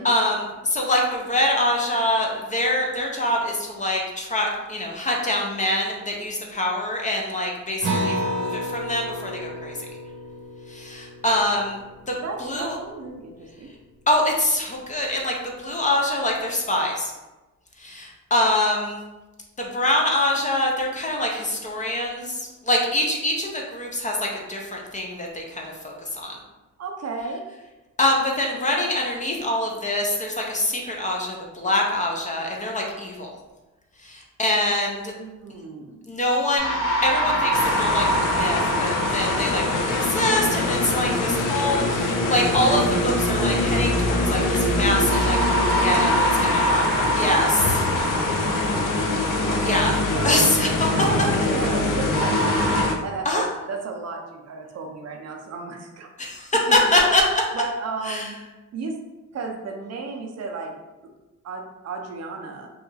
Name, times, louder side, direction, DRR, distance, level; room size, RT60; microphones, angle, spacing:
voice 1, 0.0-9.8 10.7-11.8 12.1-12.8 14.1-17.1 17.8-19.0 19.6-26.4 28.0-33.3 34.0-35.1 36.1-47.8 49.6-49.9 50.2-50.9 53.2-53.4 56.2-57.2 58.1-58.3, left 1 dB, 25° left, 0 dB, 0.5 m, -24 dB
Acoustic guitar, 7.8-12.7, equal, 70° right, 0.9 m, -31 dB
voice 2, 12.2-13.7 26.8-27.5 35.2-36.1 45.9-46.5 46.7-47.2 48.1-48.6 49.5-49.8 50.1-50.4 51.0-52.7 53.0-56.1 56.7-56.8 57.5-58.4 58.7-59.0 59.3-60.7 61.0-61.1 61.4-62.7, right 4 dB, 55° right, 2 dB, 0.5 m, -33 dB
sound 1, 36.6-52.8, equal, 45° left, 0.8 m, -24 dB
sound 2, 37.5-52.9, left 3 dB, 80° left, 0.6 m, -27 dB
2.8 x 2.3 x 3.9 m, 1.1 s
wide cardioid pair, 145°, 32 cm